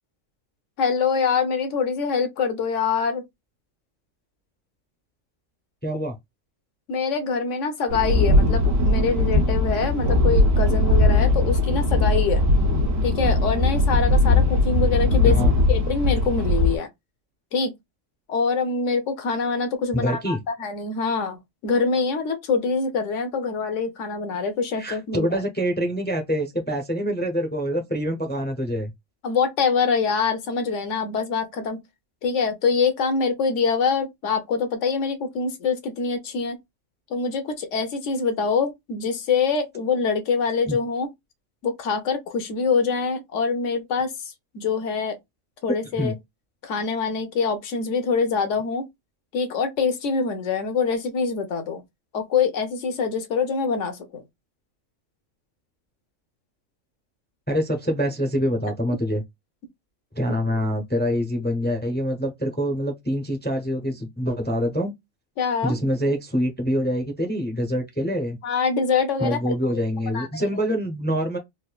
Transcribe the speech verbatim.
Hello यार, मेरी थोड़ी सी हेल्प कर दो यार। क्या हुआ? मेरे घर में ना सगाई है, मतलब मेरे रिलेटिव है, मतलब कोई कजन वगैरह है, तो उसकी ना सगाई है। ठीक है, और ना ये सारा का सारा कुकिंग वगैरह की बेसिक हाँ। केटरिंग मेरे को मिली हुई है। ठीक। और अब मेरे को खाना वाना तो कुछ घर बनाना की। आता है नहीं। हाँ, घर में ही है, मतलब छोटी सी कर रहे हैं, तो घर वाले ही खाना बना रहे हैं, कोई शेफ वेफ तो नहीं बेटा है। इसे केटरिंग नहीं कहते, इसके पैसे नहीं मिल रहे तेरे को, ये तो फ्री में पकाना तुझे। अब वॉट एवर है यार, समझ गए ना, अब बस बात खत्म। ठीक है, तो ये काम मेरे को ही दिया हुआ है, और आपको तो पता ही है मेरी कुकिंग स्किल्स कितनी अच्छी हैं। तो मुझे कुछ ऐसी चीज बताओ जिससे वो लड़के वाले जो हों वो खाकर खुश भी हो जाएं, और मेरे पास जो है थोड़े से खाने वाने के ऑप्शंस भी थोड़े ज्यादा हों। ठीक, और टेस्टी भी बन जाए। मेरे को रेसिपीज बता दो, और कोई ऐसी चीज सजेस्ट करो जो मैं बना सकूं। अरे सबसे बेस्ट रेसिपी बताता हूँ मैं तुझे। क्या नाम है तेरा, इजी बन जाएगी। मतलब तेरे को मतलब तीन चीज चार चीजों की बता देता हूँ। क्या? जिसमें से एक स्वीट भी हो जाएगी तेरी डेजर्ट के लिए, हाँ, डिजर्ट और वगैरह वो भी हेल्प हो जाएंगे। बना देंगे। सिंपल जो नॉर्मल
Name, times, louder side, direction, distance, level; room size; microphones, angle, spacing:
voice 1, 0.8-3.2 6.9-12.4 13.0-15.4 15.7-16.9 17.5-17.7 18.3-25.4 29.2-31.8 32.2-36.6 37.1-41.1 41.6-44.1 44.5-45.2 45.6-46.1 46.6-48.9 49.3-51.8 52.1-54.2 65.4-65.8 68.4-69.4 69.7-69.8 70.1-70.5, left 5 dB, 65° left, 1.2 m, -24 dB
voice 2, 5.8-6.2 15.2-15.5 19.9-20.4 24.7-28.9 40.7-40.8 45.9-46.1 57.5-59.2 60.1-64.9 65.6-68.4 69.2-71.4, equal, 10° left, 0.5 m, -25 dB
sound 1, 7.9-16.8, left 2 dB, 75° right, 1.5 m, -19 dB
4.1 x 2.5 x 2.3 m
omnidirectional pair, 1.4 m